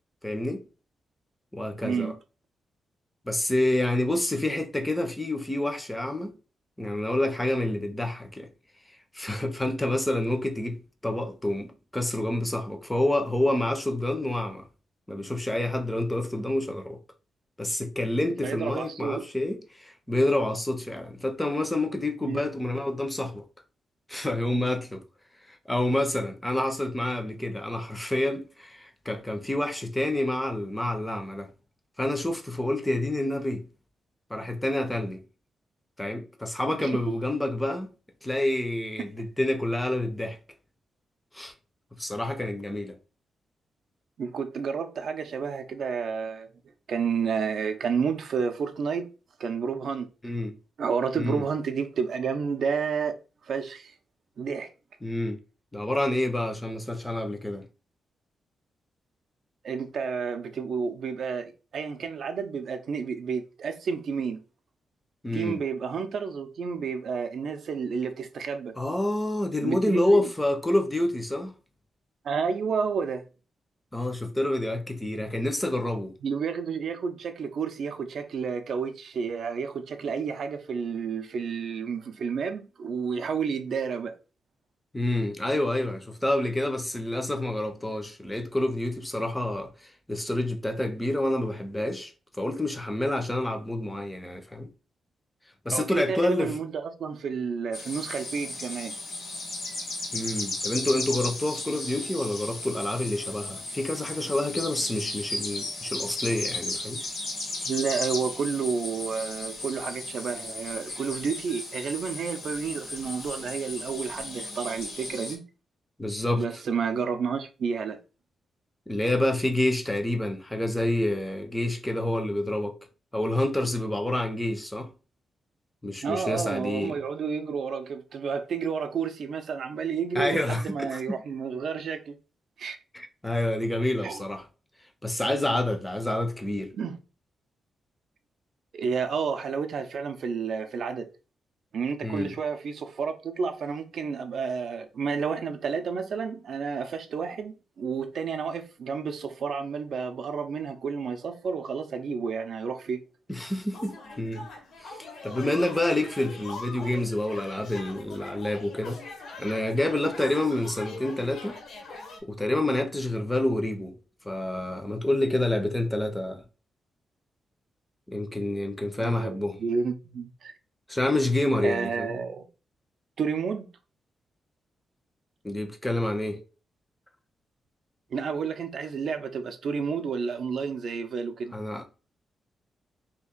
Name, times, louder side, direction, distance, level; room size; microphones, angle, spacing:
voice 1, 0.2-0.6 1.5-2.1 3.2-6.3 6.8-8.5 9.1-14.6 15.1-17.0 17.6-23.4 24.1-25.0 25.5-31.5 32.0-33.6 34.3-35.2 36.0-37.9 38.2-40.4 41.3-41.5 42.0-42.9 50.2-50.6 51.2-51.4 55.0-55.4 55.7-57.7 65.2-65.6 68.8-71.5 73.9-76.1 84.9-92.1 92.4-94.7 95.6-96.5 100.1-107.0 116.0-116.4 118.9-122.7 123.1-124.9 125.8-127.0 130.1-131.2 132.9-134.4 135.0-136.7 142.0-142.3 153.3-154.5 154.8-159.0 159.4-161.6 162.2-164.0 164.2-166.4 168.1-169.6 170.9-172.1 175.4-176.4 181.5-181.9, left 1 dB, 10° left, 0.5 m, -28 dB
voice 2, 1.8-2.2 18.4-19.2 22.2-22.4 36.8-37.2 39.0-39.1 44.2-46.5 46.9-49.1 49.4-50.1 50.8-53.2 53.4-53.9 54.4-54.7 59.6-64.4 65.3-68.8 69.6-70.3 72.2-73.3 76.2-84.1 95.7-99.0 107.7-115.4 116.4-118.0 126.0-132.2 132.6-132.8 134.0-134.2 136.8-137.0 138.7-141.1 141.7-153.0 169.0-170.5 171.6-172.5 173.2-173.7 178.1-181.5, right 6 dB, 55° right, 0.4 m, -30 dB
sound 1, 97.7-115.4, left 2 dB, 80° left, 1.2 m, -35 dB
sound 2, 153.7-162.2, left 3 dB, 65° left, 0.8 m, -42 dB
2.8 x 2.5 x 3.6 m
wide cardioid pair, 165°, 0 cm